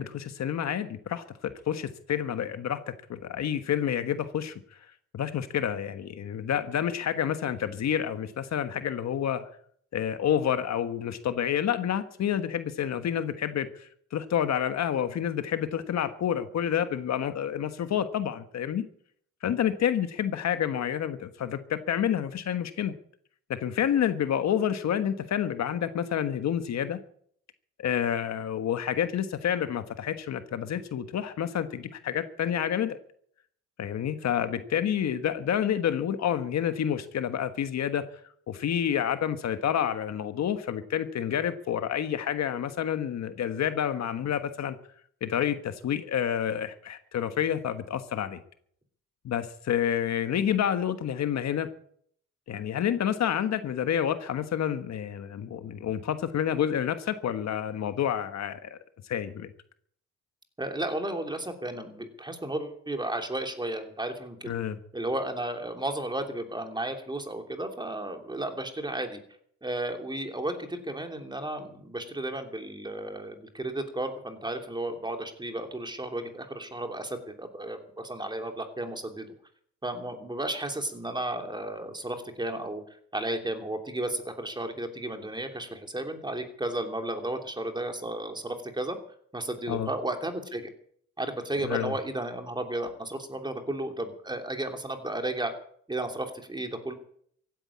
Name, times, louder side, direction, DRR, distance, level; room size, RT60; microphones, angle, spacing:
voice 1, 0.0-4.5 5.1-9.5 9.9-18.9 19.4-22.9 23.5-27.0 27.8-33.0 33.8-38.0 38.5-44.8 45.2-48.4 49.2-51.7 52.5-58.8 59.1-59.5 64.5-64.8 89.7-89.9 91.6-91.9, left 9 dB, 60° left, 10 dB, 1.4 m, -29 dB
voice 2, 60.6-64.6 64.9-69.2 69.6-79.3 79.8-82.8 83.1-89.0 89.3-90.7 91.2-95.5 95.9-96.9, right 1 dB, 15° right, 5 dB, 3.1 m, -33 dB
15.5 x 10.0 x 8.7 m, 0.64 s
cardioid pair, 90°, 30 cm